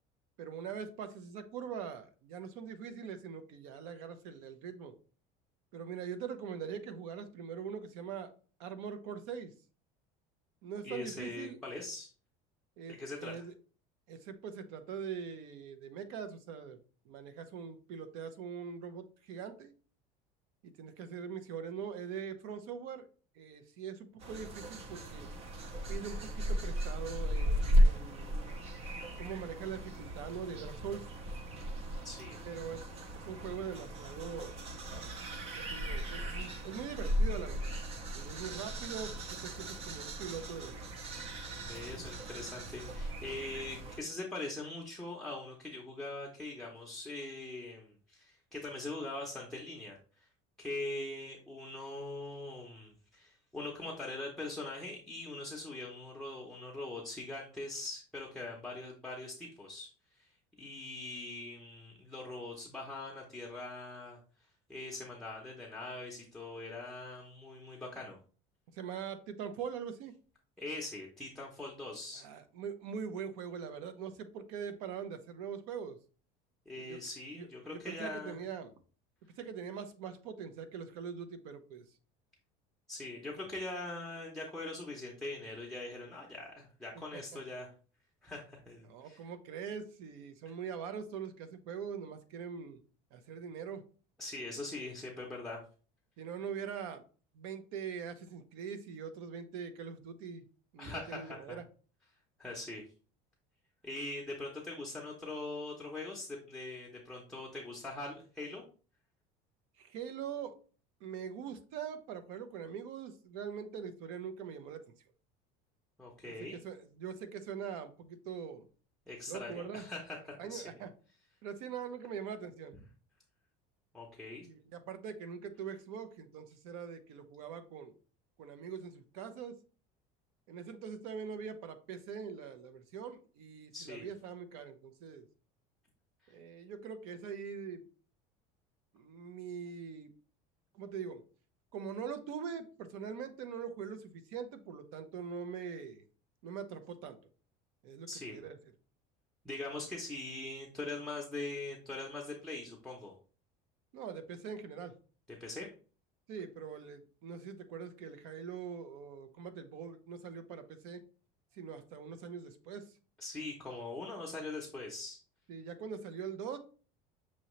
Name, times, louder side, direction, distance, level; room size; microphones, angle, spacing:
voice 1, 0.4-4.9 5.7-8.3 8.6-9.5 10.6-11.6 12.8-13.5 14.1-19.7 20.6-23.1 23.4-25.3 25.9-28.4 29.2-31.1 32.4-34.5 35.5-37.8 38.1-40.9 68.7-70.1 72.1-76.0 76.8-77.0 77.3-77.5 77.9-78.7 79.4-81.8 87.0-87.4 88.9-92.8 93.1-93.9 96.2-97.0 97.3-100.4 100.7-101.6 109.8-110.6 111.0-114.8 116.2-118.7 119.3-119.9 120.4-120.9 121.4-122.7 124.4-127.9 128.4-129.6 130.5-135.2 136.3-137.8 138.9-140.1 140.7-141.2 141.7-146.1 146.4-147.2 147.8-148.6 153.9-154.9 156.3-161.0 161.5-162.9 165.5-166.6, right 7 dB, 75° right, 0.8 m, -43 dB
voice 2, 10.8-12.1 12.9-13.5 32.0-32.4 41.7-50.3 50.6-60.3 60.6-64.2 64.7-68.2 70.6-72.2 76.7-78.3 82.9-87.7 88.2-89.2 94.2-95.6 100.8-101.6 102.4-102.8 103.8-108.6 116.0-116.6 119.1-120.2 120.4-120.6 123.9-124.5 133.7-134.1 136.2-136.4 148.1-148.4 149.4-153.1 155.4-155.7 163.2-165.2, left 2 dB, 5° left, 0.7 m, -42 dB
sound 1, 24.2-44.0, equal, 35° right, 0.6 m, -35 dB
6.1 x 2.8 x 3.0 m
cardioid pair, 155°, 18 cm